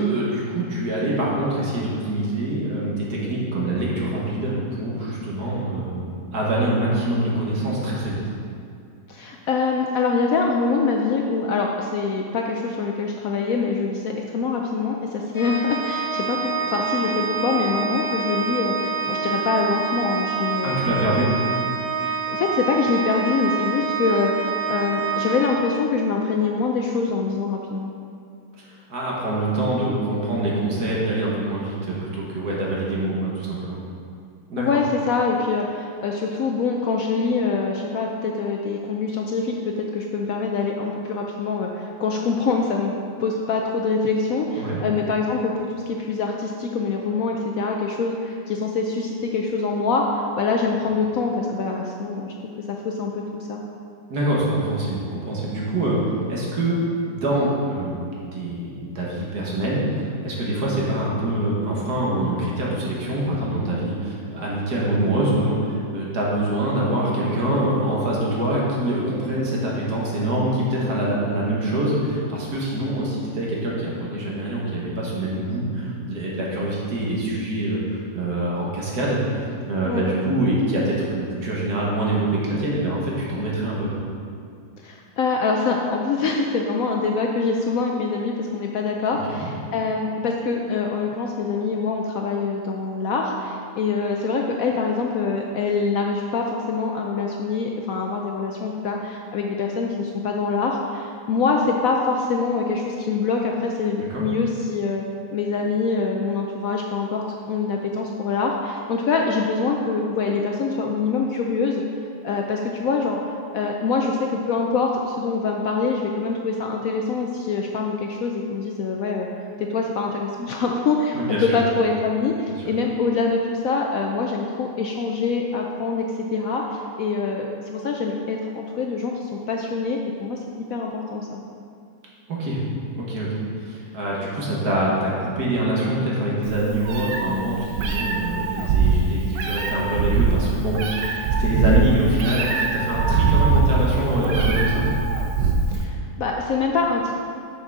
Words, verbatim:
Heu, du coup, tu es allé par contre essayer d'optimiser, heu, des techniques comme la lecture rapide pour justement, heu, avaler un maximum de connaissances très, très vite? Hem, alors il y avait un moment de ma vie où alors c'est pas quelque chose sur lequel je travaillais, mais je lisais extrêmement rapidement et ça s'est je sais pas pour enfin si je sais pourquoi, mais maintenant je lis, heu, bon je dirais pas lentement, hein, je lis, Ah, heu, tu l'as perdu? en fait c'est pas que je l'ai perdu, mais c'est juste que, heu, hem, j'avais l'impression que je m'imprégnais moins des choses en lisant rapidement. Ah, prendre le temps de comprendre les concepts, d'aller un peu moins vite, heu, plutôt que, ouais, d'avaler des mots, quoi, tout simplement. Ouais, D'accord. c'est ça et puis, heu heu, surtout bon quand je lis, heu, je sais pas peut-être, heu, des contenus scientifiques, peut-être que je peux me permettre d'aller un peu plus rapidement, heu, quand je comprends que ça me pose pas trop de réflexion. Ouais. Heu, mais par exemple, pour tout ce qui est plus artistique comme les romans et cetera, quelque chose qui est censé susciter quelque chose en moi, bah, là j'aime prendre le temps parce que, bah, sinon, heu, je trouve que ça fausse un peu tout ça. D'accord, c'est compréhensible, compréhensible. Du coup, heu, est-ce que dans, heu, tes ta vie personnelle, est-ce que des fois c'est pas un peu, heu, un frein ou un critère de sélection? Par exemple, dans ta vie, heu, amicale ou amoureuse où, heu heu, tu as besoin d'avoir quelqu'un, heu, en face de toi qui, heu, comprenne cette appétence énorme, qui peut-être a la la la même chose. Parce que sinon, heu, si tu étais avec quelqu'un qui apprenait jamais rien ou qui avait pas ce même goût de la de la curiosité et des sujets, heu heu, en cascade, heu, bah, Ouais. du coup et qui a peut-être une culture générale moins développée que la tienne et ben, en fait, tu t'en mettrais un peu, quoi. Heu, alors ça, en plus, c'est vraiment un débat que j'ai souvent avec mes amis parce qu'on n'est pas d'accord. OK. Hem, parce que, heu, en l'occurrence, mes amis et moi, on travaille, heu, dans l'art et heu, c'est vrai qu'elle, par exemple, heu, elle n'arrive pas forcément à relationner enfin, à avoir des relations, en tout cas, avec des personnes qui ne sont pas dans l'art. Moi, c'est pas forcément, heu, quelque chose qui me bloque. Après, c'est beaucoup D'accord. mieux si, heu, mes amis, heu, mon entourage, peu importe, ont une appétence pour l'art. En tout cas, j'ai besoin que, ouais, les personnes soient au minimum curieuses, heu, parce que tu vois, genre, Heu, moi, je sais que peu importe ce dont on va me parler, je vais quand même trouver ça intéressant et si, heu, je parle de quelque chose et qu'ils me disent, heu: «Ouais, heu, tais-toi, c'est pas intéressant», enfin bon, Oui, on bien peut pas sûr, trop être amis bien et sûr. même au-delà de tout ça, heu, moi, j'aime trop échanger, apprendre et cetera et heu, c'est pour ça que j'aime être entourée de gens qui sont passionnés et pour moi, c'est hyper important ça. OK. OK, OK. Heu, du coup, ça t'a tu coupé des relations peut-être avec des amis ou autres? À un moment, tu t'es dit: «Bon, heu, je les ai je les je vais rester un peu avec eux parce que bon, c'était des amis», mais au final, en fait, tu as fait un tri quand même dans tes relations, heu, à cause de ça? Bah, c'est même pas un tri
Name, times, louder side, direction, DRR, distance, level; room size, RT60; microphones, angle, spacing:
voice 1, 0.0-6.1 6.3-8.2 20.6-21.4 28.9-33.8 34.5-34.6 44.6-44.8 54.1-56.0 56.3-56.8 57.1-83.9 89.3-89.5 104.1-104.2 121.1-121.6 132.3-132.6 132.9-144.8, right 1 dB, 60° right, -5 dB, 1.9 m, -25 dB
voice 2, 9.1-21.2 22.0-27.9 34.6-52.3 52.7-53.6 79.8-80.1 84.8-105.0 105.3-111.8 112.2-113.2 113.5-119.3 119.6-126.0 126.3-130.4 130.7-131.4 145.7-147.1, left 4 dB, 75° left, 1 dB, 0.8 m, -24 dB
Organ, 15.3-26.2, right 6 dB, 15° right, 0.6 m, -27 dB
Meow, 136.5-145.8, right 4 dB, 75° right, 1.3 m, -21 dB
6.5 x 6.0 x 4.8 m, 2.3 s
omnidirectional pair, 2.0 m